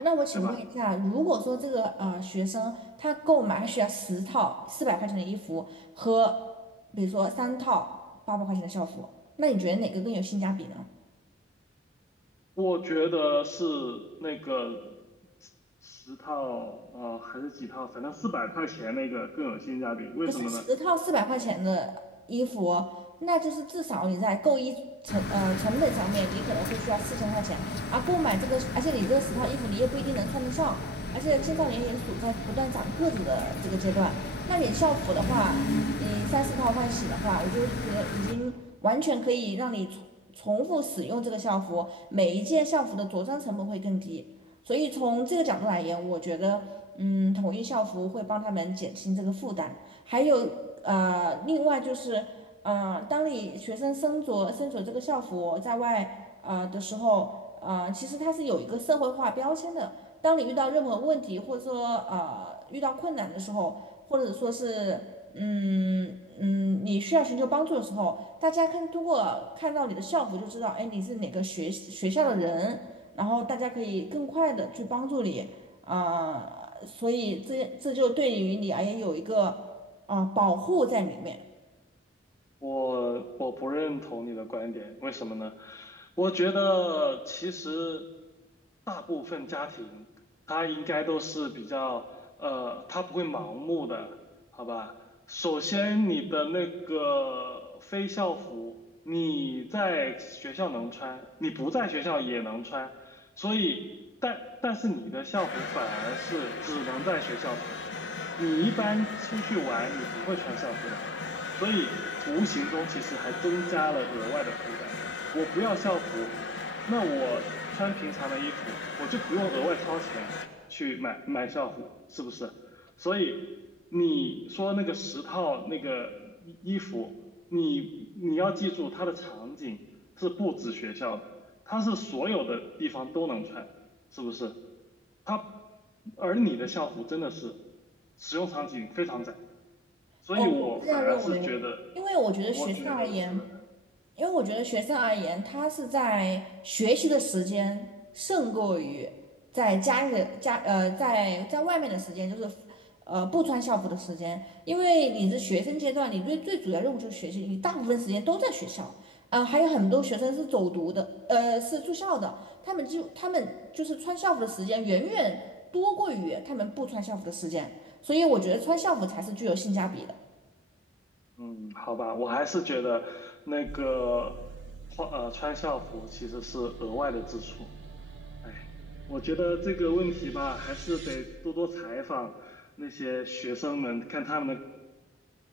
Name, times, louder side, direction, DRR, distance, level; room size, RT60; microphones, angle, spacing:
voice 1, 0.0-6.4 6.9-7.9 8.3-9.1 9.4-10.9 20.3-21.9 22.3-22.9 23.2-30.8 31.1-35.7 36.0-40.0 40.4-44.2 44.7-46.7 47.0-50.6 50.8-52.3 52.6-56.1 56.4-59.9 60.2-63.8 64.1-65.0 65.3-72.8 73.1-75.5 75.9-79.6 80.1-81.4 140.3-140.5 140.8-141.5 142.0-143.4 144.2-147.9 148.1-149.1 149.5-152.8 153.1-165.4 165.7-170.2, right 2 dB, 30° right, 10 dB, 1.2 m, -28 dB
voice 2, 12.6-14.9 15.8-20.6 82.6-88.0 88.9-90.1 90.5-92.0 92.4-94.2 94.5-94.9 95.3-98.8 99.1-103.9 104.2-107.8 108.4-111.1 111.6-115.0 115.3-116.4 116.9-120.3 120.7-122.5 123.0-123.5 123.9-127.1 127.5-129.8 130.2-131.3 131.7-133.7 134.1-134.5 135.3-135.5 136.1-137.5 138.2-139.3 140.3-141.8 142.5-143.5 171.4-174.4 174.9-177.7 178.4-178.7 179.1-184.6, left 1 dB, 15° left, 5 dB, 2.1 m, -31 dB
sound 1, 25.1-38.3, left 2 dB, 60° left, 2.2 m, -33 dB
sound 2, 105.3-120.5, left 4 dB, 90° left, 2.8 m, -36 dB
sound 3, 173.7-181.2, right 4 dB, 85° right, 3.1 m, -44 dB
29.0 x 20.5 x 8.8 m, 1.2 s
head